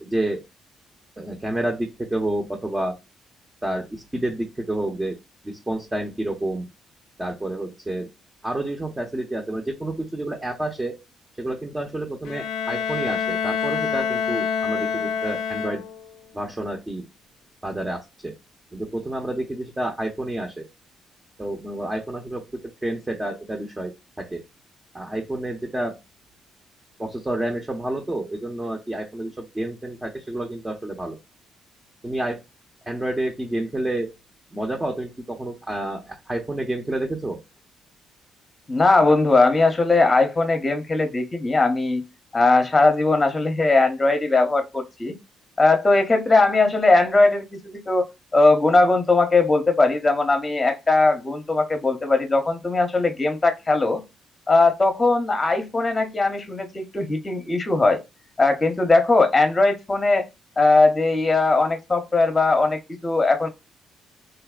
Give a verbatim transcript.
যে অ্যা ক্যামেরার দিক থেকে হোক অথবা তার স্পিডের দিক থেকে হোক যে রেসপন্স টাইম কিরকম, তারপরে হচ্ছে আরো যেসব ফ্যাসিলিটি আছে মানে যেকোনো কিছু যেগুলো অ্যাপ আসে সেগুলো কিন্তু আসলে প্রথম এ iPhone-ই আসে। তারপরে সেটা কিন্তু আমরা দেখি যে সেটা Android ভার্সন আরকি বাজারে আসছে। কিন্তু প্রথম এ আমরা দেখি যে সেটা iPhone-ই আসে। তো iPhone আসলে সবথেকে ট্রেন্ড সেটার এটা বিষয় থাকে। আ iPhone-এর যেটা প্রসেসর, RAM এসব ভালো তো এজন্য আরকি iPhone-এ যেসব গেম-টেম থাকে সেগুলো কিন্তু আসলে ভালো। তুমি আই Android-এ কি গেম খেলে মজা পাও? তুমি কি কখনো আ iPhone-এ গেম খেলে দেখেছো? না বন্ধু, আমি আসলে আইফোনে গেম খেলে দেখিনি। আমি আহ, সারা জীবন আসলে অ্যান্ড্রয়েডই ব্যবহার করছি। আহ, তো এক্ষেত্রে আমি আসলে অ্যান্ড্রয়েডের কিছু কিছু আহ, গুণাগুণ তোমাকে বলতে পারি। যেমন আমি একটা গুণ তোমাকে বলতে পারি, যখন তুমি আসলে গেমটা খেলো আহ, তখন আইফোনে নাকি আমি শুনেছি একটু হিটিং ইস্যু হয়। আহ, কিন্তু দেখো অ্যান্ড্রয়েড ফোনে যে ইয়া, অনেক সফটওয়্যার বা অনেক কিছু এখন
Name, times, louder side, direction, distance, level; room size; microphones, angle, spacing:
voice 1, 0.0-0.4 1.2-3.0 3.6-5.2 5.4-6.7 7.2-8.1 8.4-11.0 11.4-15.8 16.3-17.1 17.6-18.3 18.7-20.7 21.4-24.4 24.9-26.0 27.0-31.2 32.0-32.4 32.9-34.1 34.5-37.4, right 1 dB, 15° right, 0.8 m, -29 dB
Bowed string instrument, 12.3-16.2, left 7 dB, 80° left, 0.4 m, -27 dB
voice 2, 38.7-42.0 42.3-45.2 45.6-54.0 54.5-58.0 58.4-60.3 60.6-63.5, left 3 dB, 20° left, 0.9 m, -19 dB
4.0 x 2.6 x 2.4 m
cardioid pair, 90°, 0 cm